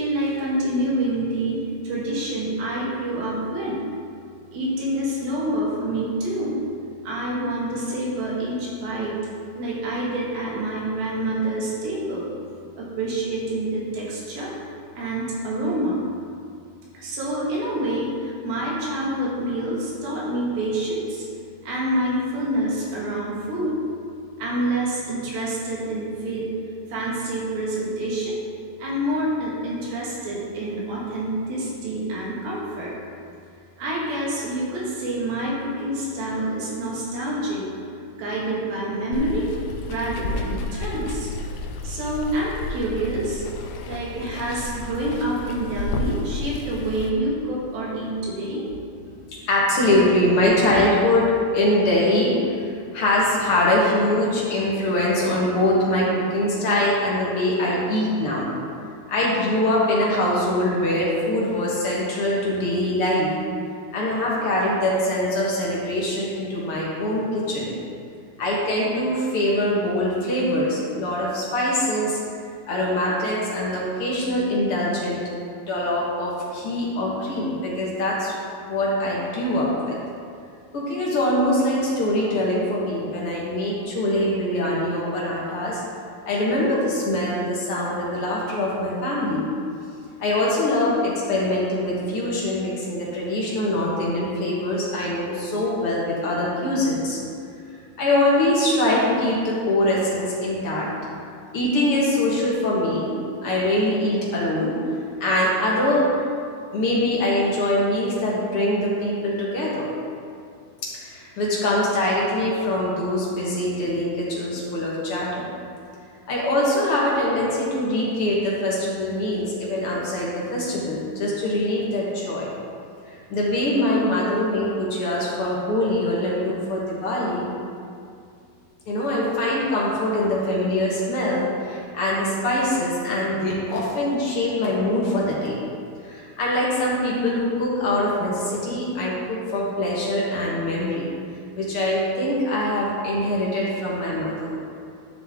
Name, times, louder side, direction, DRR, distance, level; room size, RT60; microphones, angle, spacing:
voice 1, 0.0-3.8 4.5-6.6 7.0-9.2 9.6-12.3 12.8-14.5 15.0-16.0 16.9-21.2 21.6-23.8 24.4-26.5 26.9-28.4 28.8-32.9 33.8-37.7 38.1-39.5 39.9-41.3 41.8-43.4 43.9-48.6, right 1 dB, 75° right, -5 dB, 3.6 m, -27 dB
Water, 39.1-47.1, left 3 dB, 80° left, 1.8 m, -31 dB
voice 2, 49.5-58.5 59.1-63.3 63.9-67.8 68.4-72.2 72.7-75.2 75.7-78.4 78.7-80.0 80.7-85.8 86.3-89.4 90.2-97.2 98.0-100.9 101.5-103.1 103.4-104.7 105.2-106.1 106.7-109.9 110.9-115.5 116.3-122.5 123.1-127.5 128.9-135.6 136.0-141.1 141.6-144.6, left 1 dB, 50° left, -5 dB, 1.9 m, -23 dB
11.5 x 6.7 x 3.8 m, 2.3 s
omnidirectional pair, 4.3 m